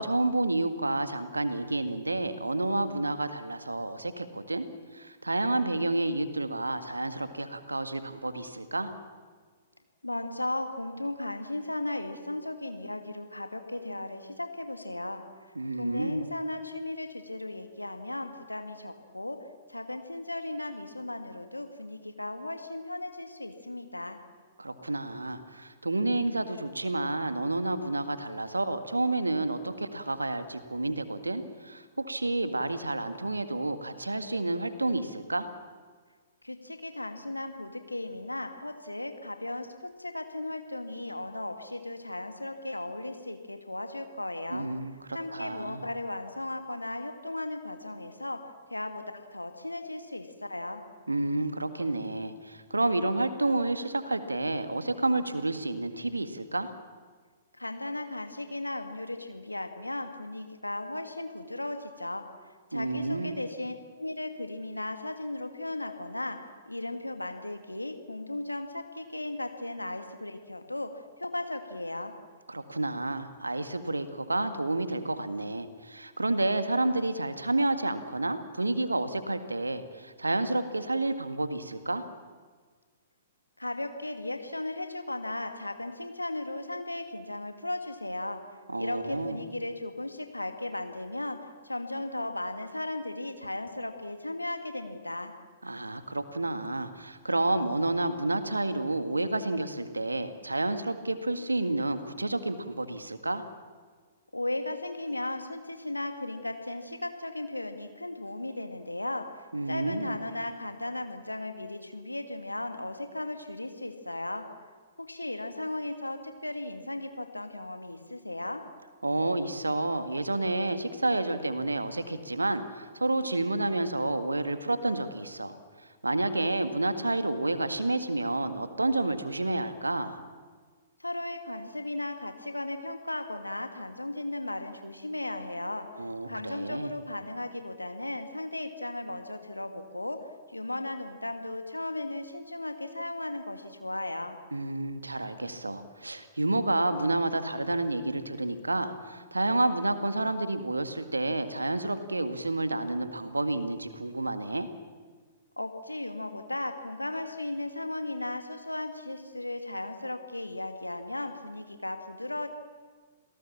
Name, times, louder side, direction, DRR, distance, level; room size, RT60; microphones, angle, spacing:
voice 1, 0.0-4.7 4.9-8.9 15.6-16.3 24.6-35.5 44.5-45.0 45.3-45.9 51.1-56.7 62.7-63.4 72.5-82.0 88.7-89.4 95.6-103.4 109.5-110.2 119.0-125.6 126.0-130.2 136.0-136.9 144.5-154.7, right 2 dB, 80° right, 9 dB, 1.8 m, -30 dB
voice 2, 10.0-15.2 15.8-19.4 19.7-24.2 36.4-44.7 45.1-48.4 48.7-49.0 49.3-50.8 57.6-62.3 62.7-66.4 66.7-72.1 83.6-88.4 88.8-91.4 91.6-95.3 104.3-109.3 109.7-114.4 115.0-118.6 131.0-135.9 136.3-140.3 140.5-144.4 155.6-162.5, left 2 dB, 85° left, 6 dB, 2.2 m, -36 dB
27.5 x 17.5 x 7.4 m, 1.5 s
figure-of-eight pair, 115°, 0 cm